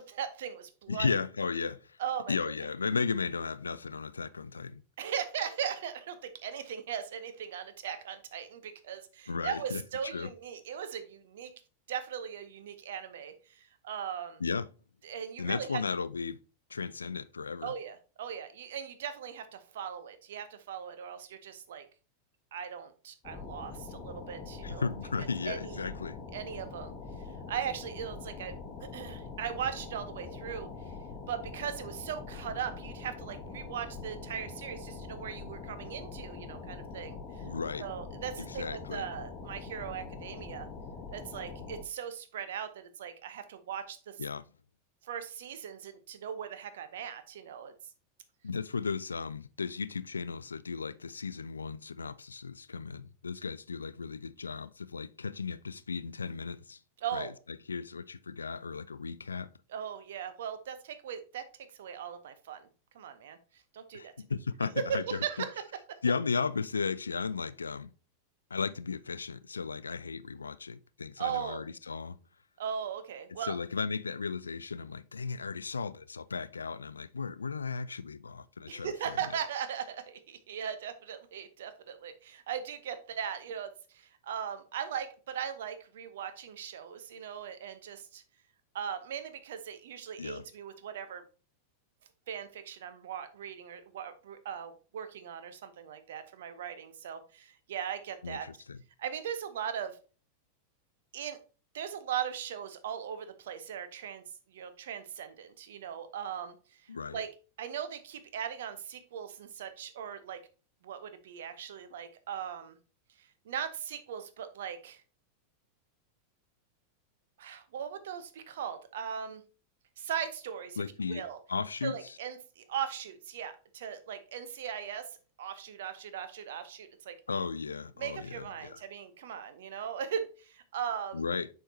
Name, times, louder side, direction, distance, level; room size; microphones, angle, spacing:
voice 1, 0.0-1.1 2.0-2.4 5.0-11.5 11.9-14.4 15.0-15.8 17.6-21.8 22.5-24.9 25.2-25.9 26.3-26.9 27.5-30.7 31.3-37.4 37.8-40.7 41.1-44.2 45.0-47.7 57.0-57.3 59.7-61.5 61.7-62.7 62.9-63.4 63.7-64.1 64.8-65.5 65.9-66.0 71.2-71.6 72.6-73.6 78.7-88.2 88.7-91.2 92.3-98.5 99.0-100.0 101.1-101.4 101.7-104.2 104.5-106.5 106.8-107.3 107.6-110.4 110.8-112.8 113.4-115.0 117.4-119.4 120.0-120.8 121.1-121.4 121.8-125.1 125.4-127.2 128.0-131.2, right 8 dB, 60° right, 0.8 m, -39 dB
voice 2, 0.9-2.0 2.3-4.8 9.3-10.3 14.4-14.7 15.4-16.4 16.7-17.7 24.6-26.2 37.4-37.9 38.4-39.0 44.2-44.4 48.4-56.8 57.1-57.3 57.7-59.5 63.9-65.2 66.0-67.9 68.5-72.2 73.4-79.1 90.2-90.4 98.2-98.8 106.9-107.2 120.8-122.2 127.3-128.8 131.1-131.5, left 5 dB, 75° left, 0.3 m, -35 dB
sound 1, 23.2-41.8, left 4 dB, 30° left, 1.0 m, -44 dB
7.7 x 4.5 x 2.7 m
figure-of-eight pair, 90°, 0 cm